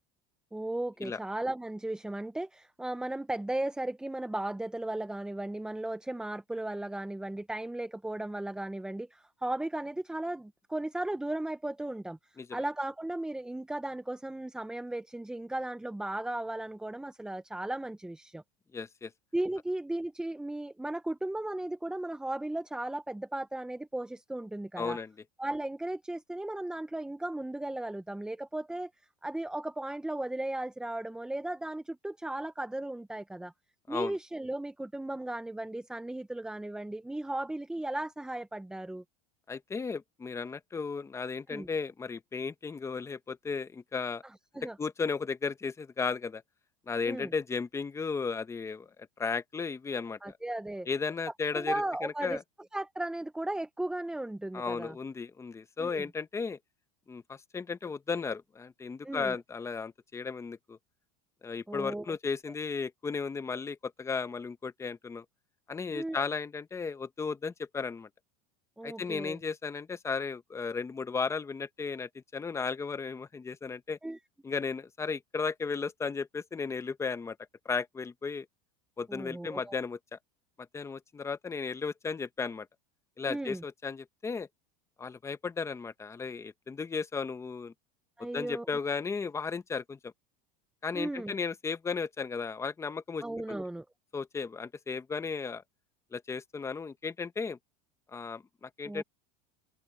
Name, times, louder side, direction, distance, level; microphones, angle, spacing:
voice 1, 0.5-18.4 19.3-25.0 25.4-28.9 29.2-33.5 33.9-39.0 41.5-41.7 44.5-44.8 47.0-47.3 50.2-50.9 51.5-52.4 52.7-55.0 55.8-56.1 59.0-59.4 61.7-62.2 65.9-66.2 68.8-69.4 74.0-74.2 79.1-79.8 83.3-83.6 88.2-88.8 90.9-91.3 93.2-93.8 98.9-99.0, right 1 dB, 5° right, 0.6 m, -36 dB
voice 2, 18.7-19.1 24.8-25.1 33.9-34.2 39.5-44.2 44.8-46.4 46.9-48.9 49.2-50.3 50.8-52.4 54.5-56.6 57.1-60.8 61.4-65.2 65.7-68.1 68.8-74.0 74.4-77.4 77.6-78.5 79.0-80.2 80.7-82.7 83.2-84.5 85.0-87.7 88.3-90.1 90.8-93.6 94.1-95.6 96.1-97.6 98.1-99.0, left 5 dB, 15° left, 1.0 m, -35 dB
supercardioid pair, 135°, 21 cm